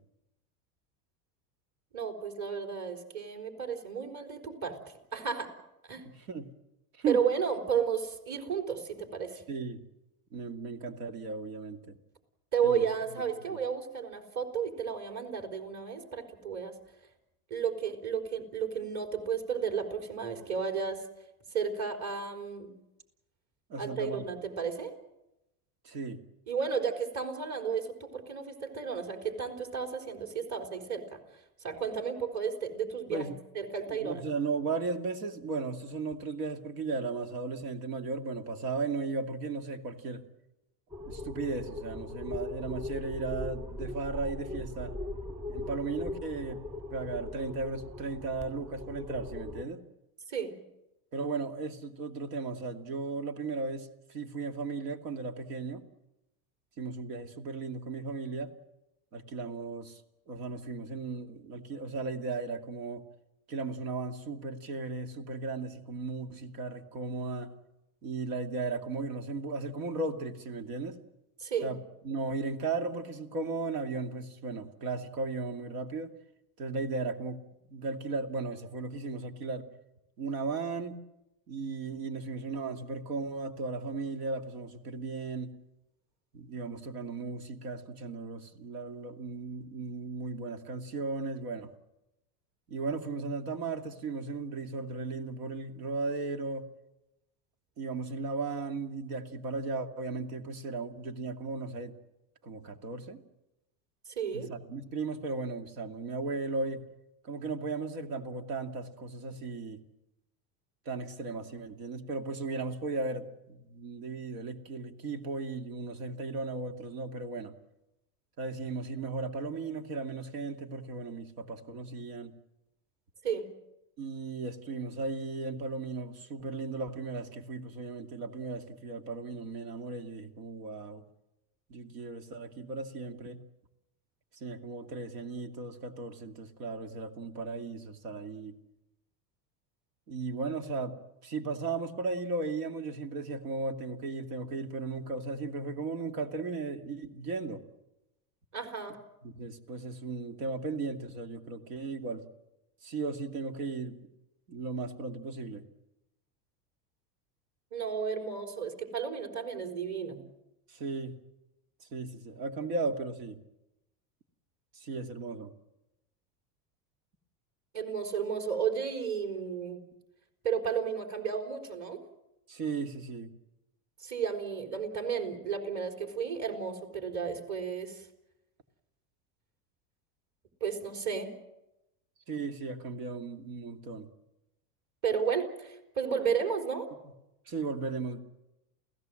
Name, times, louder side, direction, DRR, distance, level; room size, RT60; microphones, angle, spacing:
voice 1, 1.9-4.8 5.1-5.5 5.9-6.0 7.1-9.4 12.5-16.7 17.5-21.0 21.5-22.7 23.8-24.9 26.5-31.2 31.6-34.2 50.3-50.5 71.4-71.7 104.1-104.5 123.2-123.4 148.5-149.0 157.7-160.2 167.7-169.8 170.4-172.0 174.0-178.1 180.6-181.3 185.0-186.9, right 7 dB, 35° right, 4 dB, 4.1 m, -33 dB
voice 2, 6.0-6.5 7.0-7.2 9.5-9.8 10.3-11.9 12.6-12.9 13.5-13.6 23.7-24.3 25.8-26.2 33.1-33.4 33.9-40.2 41.0-45.0 45.5-46.7 46.9-49.8 51.1-55.8 56.8-58.5 59.1-60.0 60.3-63.0 63.5-67.5 68.0-71.0 71.6-71.8 72.0-76.1 76.6-77.4 77.7-79.7 80.2-81.0 81.5-85.5 86.3-91.7 92.7-96.7 97.8-101.9 102.4-103.2 104.3-106.9 107.2-109.8 110.9-117.5 118.4-122.3 124.0-131.0 131.7-133.4 134.3-138.6 140.1-147.6 149.2-152.2 152.8-154.0 154.5-155.6 160.7-161.2 161.8-163.4 164.7-165.5 172.5-173.3 182.3-184.1 187.5-188.2, right 3 dB, 75° right, 7 dB, 2.6 m, -36 dB
sound 1, 40.9-49.6, left 2 dB, 15° right, 2.0 m, -40 dB
29.0 x 16.5 x 7.8 m, 0.91 s
supercardioid pair, 125°, 47 cm